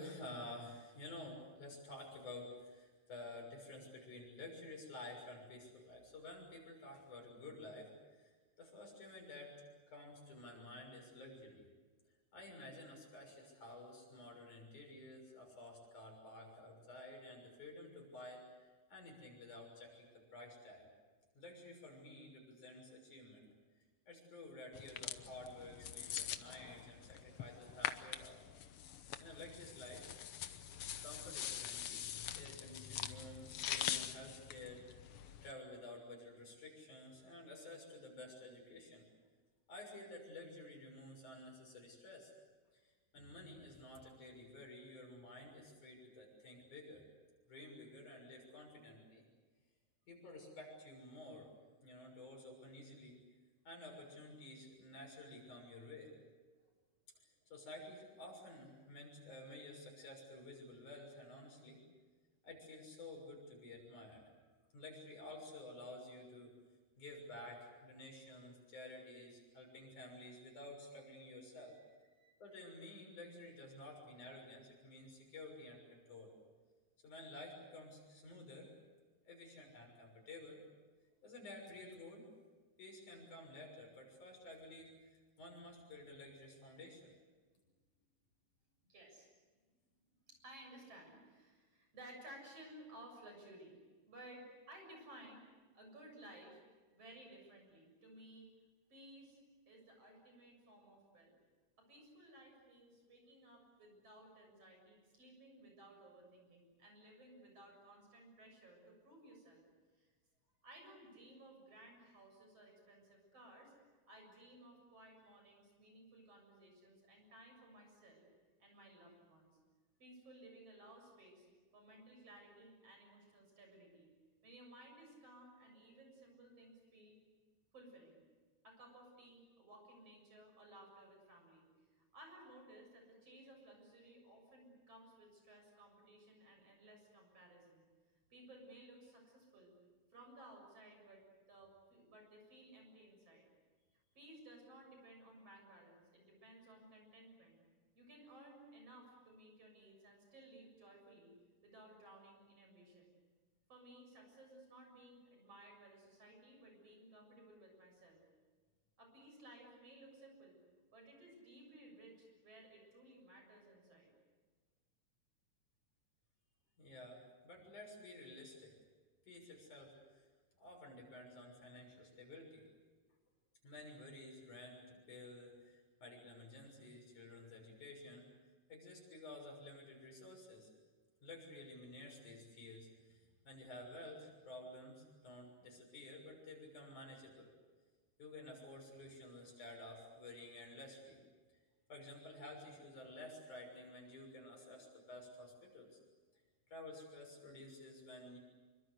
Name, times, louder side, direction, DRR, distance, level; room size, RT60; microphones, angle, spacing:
voice 1, 0.0-9.5 9.9-11.7 12.3-20.9 21.3-23.5 24.1-28.4 29.2-30.1 31.0-32.0 32.3-39.0 39.7-42.3 42.7-47.0 47.5-49.3 50.1-51.5 51.8-53.1 53.6-56.1 57.5-61.8 62.4-64.2 64.7-66.5 67.0-71.7 72.4-76.3 77.0-78.7 79.2-80.6 81.2-82.3 82.8-87.1 166.8-168.7 169.3-170.3 170.6-172.6 173.6-178.3 178.7-180.7 181.2-187.5 188.2-191.2 191.9-196.0 196.7-198.4, left 2 dB, 85° left, 1 dB, 8.1 m, -53 dB
sound 1, 24.7-35.5, left 10 dB, 60° left, 1.7 m, -44 dB
voice 2, 71.7-72.6 86.7-86.8 88.8-89.3 90.2-93.8 94.0-95.4 95.7-96.6 96.9-98.5 98.9-99.4 99.7-101.3 101.8-109.6 109.9-110.1 110.6-113.7 114.1-118.3 118.6-119.6 120.0-121.5 121.7-124.1 124.4-127.2 127.7-128.2 128.6-131.7 132.0-137.8 138.3-139.7 140.1-143.4 143.9-147.6 147.9-151.3 151.6-153.1 153.7-158.2 159.0-160.5 160.9-164.1, right 1 dB, 50° right, 2 dB, 8.2 m, -59 dB
27.0 x 24.0 x 8.2 m, 1.4 s
omnidirectional pair, 3.4 m